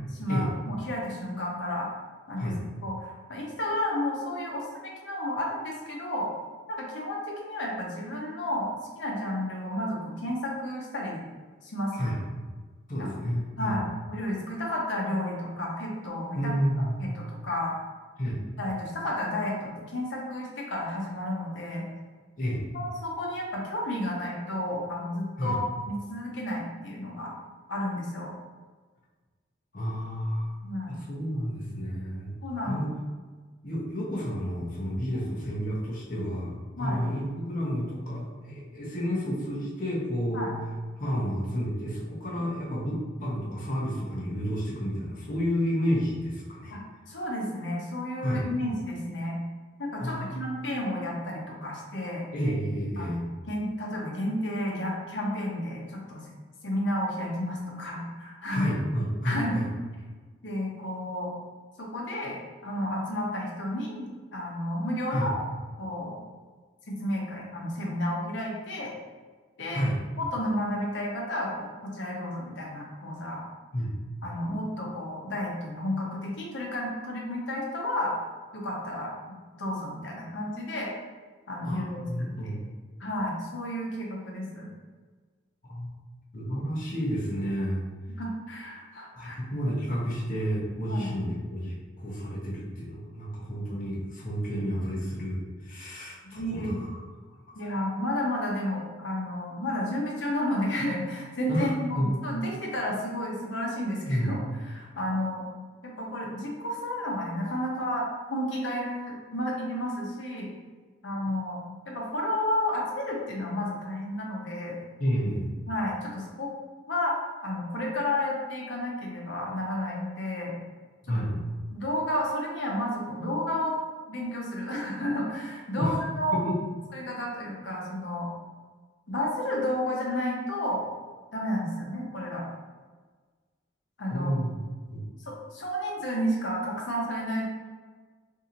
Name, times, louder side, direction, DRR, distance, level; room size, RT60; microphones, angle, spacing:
voice 1, 0.2-1.9 2.3-2.5 2.8-6.3 6.7-11.2 11.6-12.1 13.0-13.1 13.6-16.4 16.8-17.7 18.6-21.9 22.7-27.3 27.7-28.3 30.6-31.0 32.4-32.9 35.1-35.2 36.8-37.0 40.3-40.5 46.7-49.4 49.8-52.2 53.0-53.2 53.5-56.3 56.6-58.7 59.2-59.6 60.4-61.3 61.8-65.4 65.8-66.2 66.9-68.9 69.6-69.8 70.2-73.4 74.2-78.1 78.5-80.9 81.5-82.6 83.0-84.7 88.2-89.4 90.9-91.2 96.3-96.8 97.6-104.4 104.6-105.4 105.8-110.5 111.0-111.6 111.9-114.8 115.7-116.5 116.9-120.5 121.1-121.3 121.7-123.7 124.1-126.4 126.9-128.3 129.1-130.8 131.3-132.5 134.0-134.3 135.3-137.4, left 1 dB, 85° left, -2 dB, 0.8 m, -32 dB
voice 2, 12.9-13.7 16.3-17.1 18.2-18.4 22.4-22.6 25.4-25.5 29.7-30.5 30.9-32.9 33.6-40.5 41.0-46.8 48.2-48.4 50.0-50.4 52.3-53.2 58.5-59.7 65.1-65.3 69.7-69.9 73.7-73.9 81.6-82.7 85.7-85.9 86.3-87.8 89.2-97.0 101.5-102.1 104.1-104.4 115.0-115.5 121.1-121.3 125.8-125.9 126.3-126.6 134.1-134.6 134.9-135.0, equal, 45° left, -5 dB, 0.8 m, -30 dB
2.9 x 2.7 x 3.8 m, 1.4 s
head